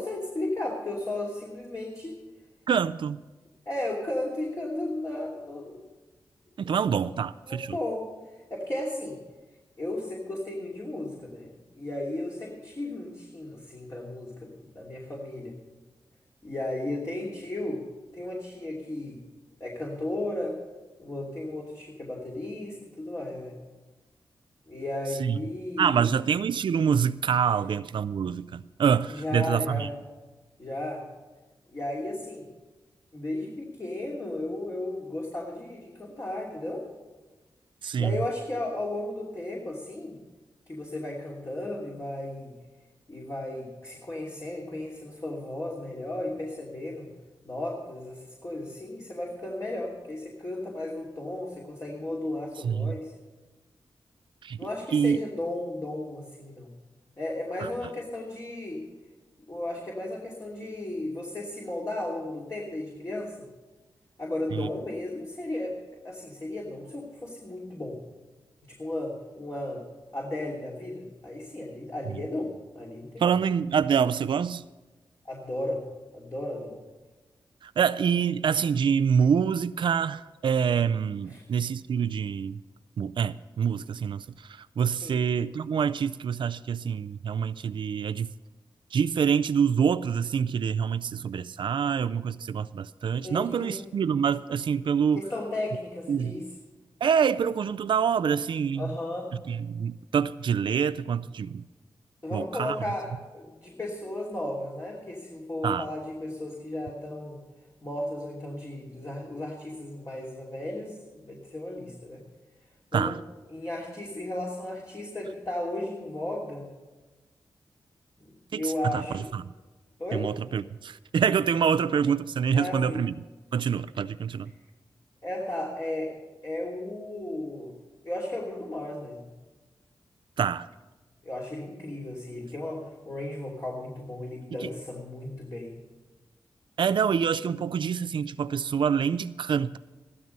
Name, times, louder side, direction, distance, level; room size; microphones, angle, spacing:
voice 1, 0.0-2.2 3.7-5.8 6.6-6.8 7.0-7.1 7.5-8.1 8.5-9.2 9.8-15.5 16.4-17.8 18.1-19.2 19.6-20.6 21.0-23.6 24.7-26.1 29.1-29.9 30.6-31.0 31.7-32.5 33.1-36.9 38.0-40.2 40.7-42.5 43.1-47.1 47.4-53.1 54.6-56.7 57.2-58.8 59.5-63.3 64.2-68.0 68.8-69.8 70.1-73.2 75.2-75.8 76.1-76.8 81.3-81.4 85.0-85.2 93.2-93.8 95.1-96.4 98.8-99.3 102.2-107.4 107.8-112.2 112.9-113.1 113.5-116.7 118.5-119.3 120.0-120.3 122.5-123.0 125.2-126.1 126.4-127.7 128.0-129.3 131.2-135.8, left 1 dB, 35° left, 2.9 m, -34 dB
voice 2, 2.7-3.2 6.6-7.8 25.2-25.4 25.8-29.9 37.8-38.1 52.6-52.9 54.4-54.6 54.9-55.2 64.5-64.7 73.2-74.6 77.6-82.6 83.0-88.3 88.9-95.2 96.1-96.4 97.0-98.9 99.5-101.6 102.3-102.8 105.6-105.9 112.9-113.2 118.5-119.0 119.3-119.4 120.1-123.1 123.5-124.5 130.4-130.7 136.8-139.8, right 7 dB, 65° right, 0.4 m, -26 dB
15.0 x 12.5 x 5.4 m
cardioid pair, 65°, 9 cm